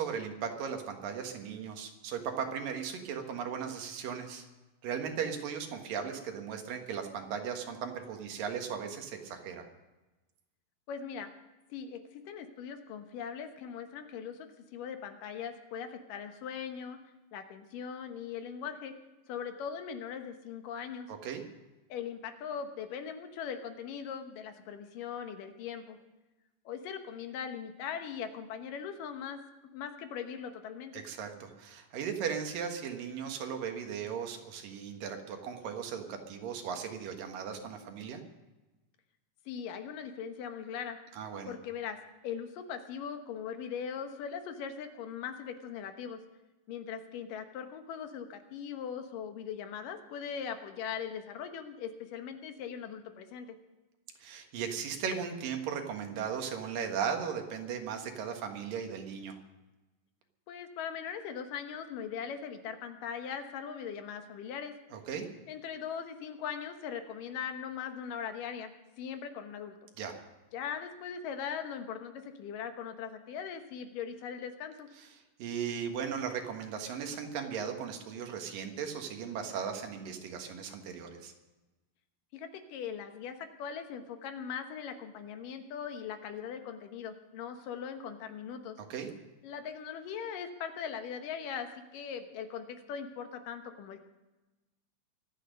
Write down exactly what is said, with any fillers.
sobre el impacto de las pantallas en niños. Soy papá primerizo y quiero tomar buenas decisiones. ¿Realmente hay estudios confiables que demuestren que las pantallas son tan perjudiciales o a veces se exagera? Pues mira, sí, existen estudios confiables que muestran que el uso excesivo de pantallas puede afectar el sueño, la atención y el lenguaje, sobre todo en menores de cinco años. ¿Ok? El impacto depende mucho del contenido, de la supervisión y del tiempo. Hoy se recomienda limitar y acompañar el uso más, más que prohibirlo totalmente. Exacto. ¿Hay diferencias si el niño solo ve videos o si interactúa con juegos educativos o hace videollamadas con la familia? Sí, hay una diferencia muy clara, Ah, bueno. porque verás, el uso pasivo, como ver videos, suele asociarse con más efectos negativos, mientras que interactuar con juegos educativos o videollamadas puede apoyar el desarrollo, especialmente si hay un adulto presente. ¿Y existe algún tiempo recomendado según la edad o depende más de cada familia y del niño? Pues para menores de dos años, lo ideal es evitar pantallas, salvo videollamadas familiares. ¿Ok? Entre dos y cinco años se recomienda no más de una hora diaria, siempre con un adulto. Ya. Ya después de esa edad, lo importante es equilibrar con otras actividades y priorizar el descanso. Y bueno, ¿las recomendaciones han cambiado con estudios recientes o siguen basadas en investigaciones anteriores? Fíjate que las guías actuales se enfocan más en el acompañamiento y la calidad del contenido, no solo en contar minutos. ¿Ok? La tecnología es parte de la vida diaria, así que el contexto importa tanto como el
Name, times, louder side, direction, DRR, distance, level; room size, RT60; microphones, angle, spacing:
voice 1, 0.0-4.4 4.8-9.7 21.1-21.4 30.9-38.2 41.1-41.5 54.2-59.4 64.9-65.3 70.0-70.2 75.0-75.1 75.4-81.3 88.9-89.1, right 7 dB, 80° right, 4 dB, 3.2 m, -37 dB
voice 2, 10.9-11.3 11.7-17.0 17.3-18.9 19.3-21.1 21.9-26.0 26.7-31.0 39.5-41.0 41.5-42.0 42.2-46.2 46.7-53.6 60.5-64.7 65.5-69.8 70.5-74.9 82.3-88.8 89.4-94.1, left 7 dB, 75° left, 7 dB, 2.8 m, -40 dB
24.0 x 9.2 x 5.2 m, 1.1 s
omnidirectional pair, 3.9 m